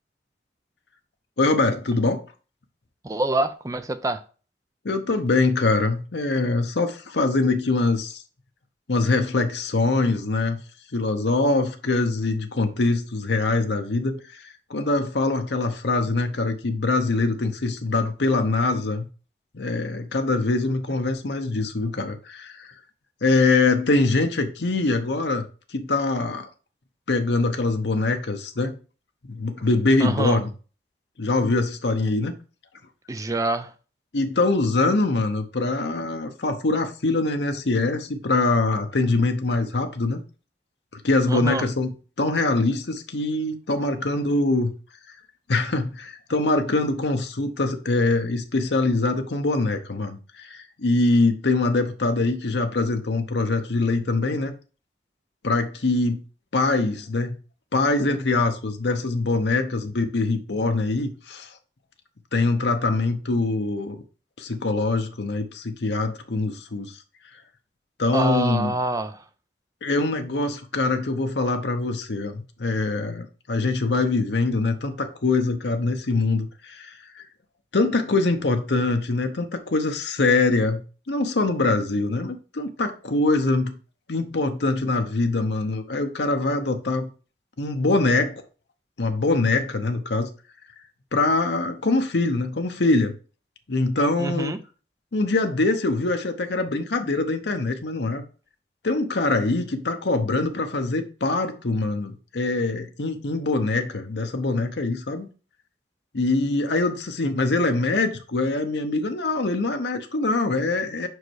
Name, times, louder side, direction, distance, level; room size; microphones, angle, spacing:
voice 1, 1.4-2.2 4.8-8.2 8.9-10.6 10.9-19.1 19.5-22.7 23.2-25.4 25.7-26.5 27.1-28.8 29.3-30.5 31.2-32.3 34.1-40.2 40.9-41.9 42.2-44.7 45.5-54.5 55.4-56.2 56.5-57.4 57.7-61.6 62.3-64.0 64.4-67.0 68.0-68.7 69.8-77.2 77.7-83.8 84.1-87.1 87.6-88.4 89.0-90.3 91.1-93.1 93.7-94.5 95.1-98.2 98.8-105.3 106.1-111.1, left 3 dB, 75° left, 0.8 m, -23 dB
voice 2, 3.0-4.2 30.0-30.4 33.1-33.7 41.3-41.7 68.1-69.2 94.2-94.6, right 2 dB, 20° right, 0.4 m, -26 dB
5.3 x 4.8 x 4.7 m
head